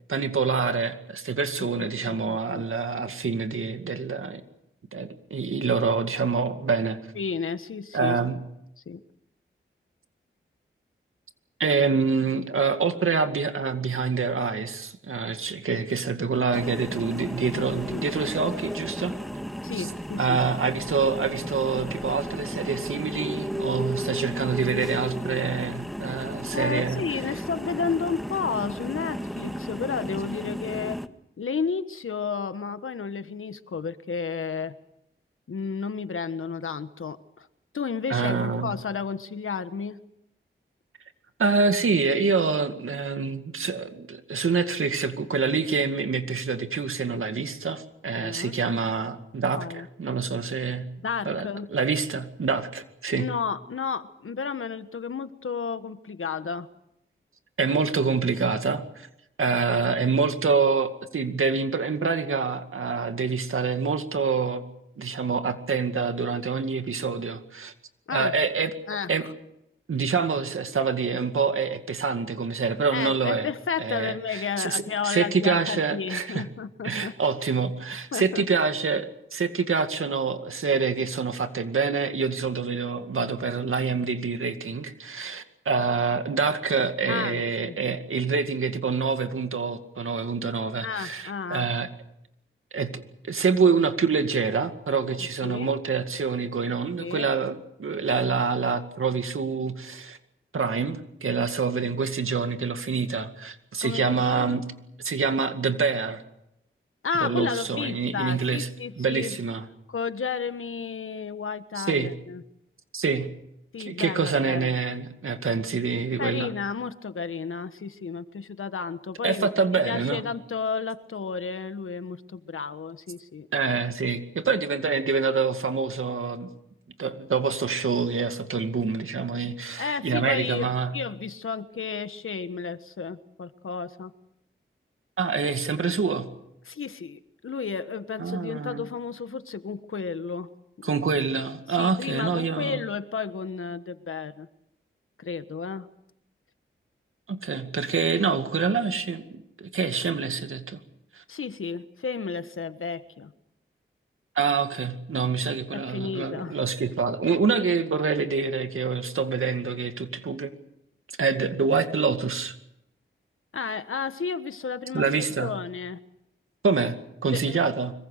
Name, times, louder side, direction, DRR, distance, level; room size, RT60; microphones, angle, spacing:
voice 1, 0.1-4.4 4.9-7.0 7.9-8.4 11.6-19.1 19.8-19.9 20.2-27.0 38.1-38.7 41.4-50.9 51.3-53.3 57.6-59.1 59.4-64.6 65.0-67.7 68.1-68.7 69.1-69.2 69.9-73.5 73.8-76.5 76.8-91.9 92.7-93.0 93.3-100.2 100.5-104.6 105.0-106.2 107.2-108.7 109.0-109.6 111.8-112.1 112.9-113.3 113.8-116.5 119.2-120.2 123.5-126.5 127.0-130.9 135.2-136.3 138.2-138.8 140.8-142.8 147.3-150.8 151.2-151.3 154.4-160.5 161.2-162.5 164.9-165.5 166.6-167.0 167.2-167.9, right 5 dB, 90° right, 7 dB, 2.2 m, -26 dB
voice 2, 1.6-2.6 7.1-8.2 8.9-9.0 17.5-18.1 19.6-20.4 26.5-31.0 31.4-34.7 35.5-37.5 37.7-40.0 48.2-48.6 49.5-49.9 51.0-51.7 53.1-56.7 68.1-68.3 68.9-69.1 72.9-77.1 78.1-78.5 87.1-87.8 90.8-91.7 95.4-95.7 97.0-97.3 103.8-104.6 107.0-109.4 109.9-112.4 113.7-114.7 116.2-123.5 129.8-130.7 130.9-134.1 136.6-140.5 140.8-140.9 141.8-144.5 145.2-145.9 151.3-153.3 155.4-156.5 163.5-165.0 165.4-166.0 167.3-167.6, left 5 dB, 80° left, 11 dB, 1.4 m, -32 dB
sound 1, 16.5-31.1, equal, ahead, 1.9 m, -34 dB
25.5 x 23.0 x 6.7 m, 0.80 s
cardioid pair, 50°, 21 cm